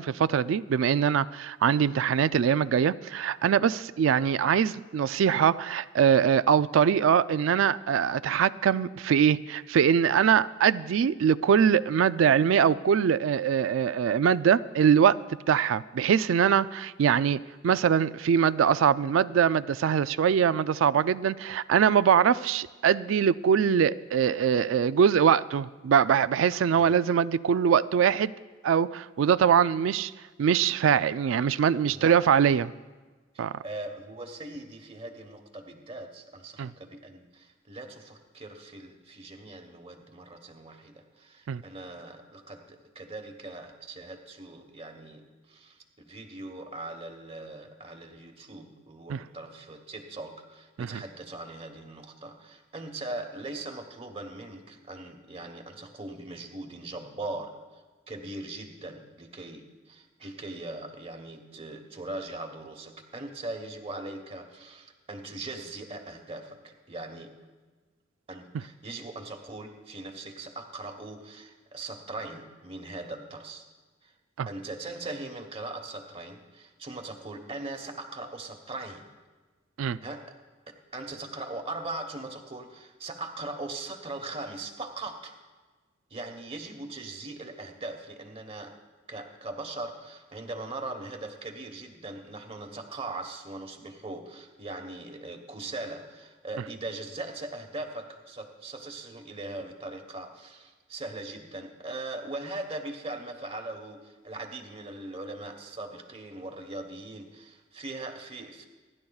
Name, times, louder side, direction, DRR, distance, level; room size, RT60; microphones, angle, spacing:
voice 1, 0.0-15.2 15.5-28.3 28.6-30.1 30.4-32.7 33.4-33.5 36.6-36.7 41.5-41.6 49.1-49.2 50.8-51.0 74.4-74.5 79.8-80.0, right 8 dB, 90° right, 15 dB, 0.3 m, -23 dB
voice 2, 26.7-27.0 31.9-32.6 33.3-57.5 58.1-67.3 68.3-73.7 74.0-74.1 74.5-79.1 80.0-80.2 80.7-85.3 86.1-88.7 89.1-108.7, right 2 dB, 30° right, 3 dB, 1.2 m, -40 dB
27.0 x 11.0 x 2.4 m, 1.3 s
head